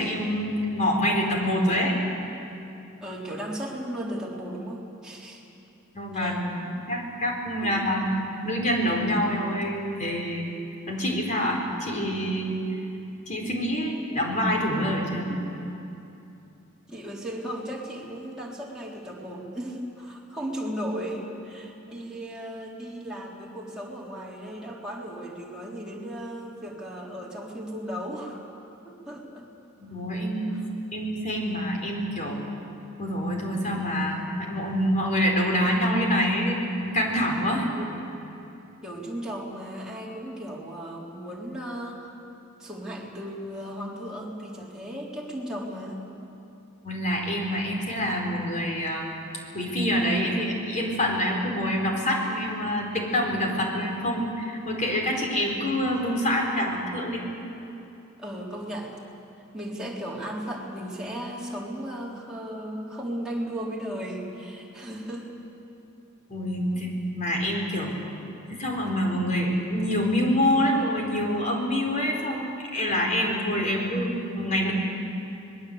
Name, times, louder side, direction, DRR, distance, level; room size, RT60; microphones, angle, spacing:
voice 1, 0.0-2.0 5.9-6.5 6.9-8.1 8.4-10.6 10.9-12.6 13.3-15.4 29.8-30.6 30.9-32.4 33.0-37.7 46.8-49.1 49.5-57.2 66.3-67.9 68.5-74.7, equal, 35° left, 0 dB, 4.5 m, -26 dB
voice 2, 3.0-5.4 6.1-6.4 7.6-7.7 16.9-28.4 28.8-29.5 30.5-30.7 37.7-37.8 38.8-42.2 42.6-46.0 58.2-59.0 59.5-65.3, equal, 5° right, -5 dB, 3.9 m, -36 dB
26.5 x 20.5 x 8.1 m, 2.8 s
head